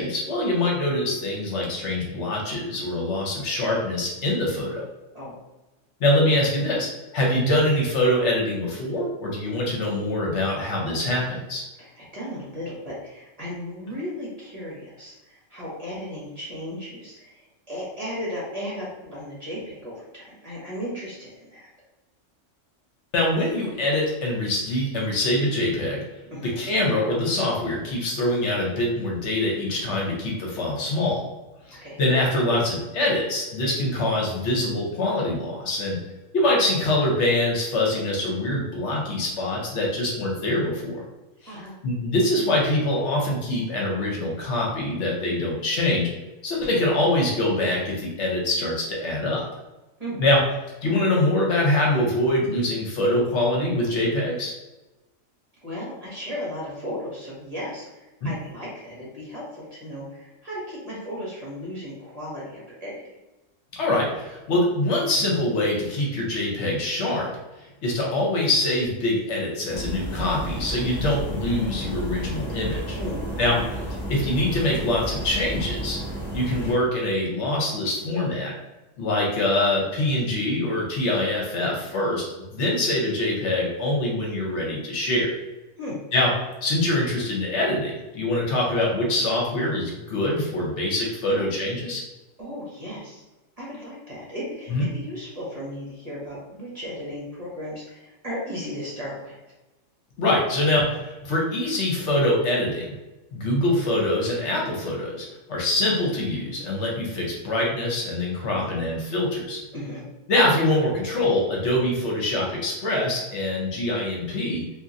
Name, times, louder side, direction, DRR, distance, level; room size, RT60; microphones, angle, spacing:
voice 1, 0.0-4.8 6.0-11.6 23.1-26.0 26.6-31.2 31.7-36.0 36.3-41.0 41.4-41.5 41.8-46.1 46.4-49.4 50.2-50.4 50.8-54.5 58.2-58.3 63.8-67.3 67.8-73.0 73.4-73.6 74.1-76.0 76.3-78.5 79.0-82.2 82.5-85.3 86.1-86.3 86.6-92.0 94.7-94.8 100.2-102.9 103.3-109.6 110.3-114.6, left 1 dB, 65° left, -2 dB, 1.0 m, -24 dB
voice 2, 11.8-21.7 26.3-26.5 31.7-32.0 41.4-41.8 50.0-50.2 55.6-63.1 72.9-73.7 85.8-86.0 91.3-91.5 92.4-93.2 93.6-99.4 108.4-108.7 109.7-110.0, equal, 35° right, -7 dB, 0.9 m, -35 dB
sound 1, 69.7-76.7, right 1 dB, 5° left, 1.4 m, -32 dB
2.9 x 2.4 x 2.5 m, 1.0 s
omnidirectional pair, 1.3 m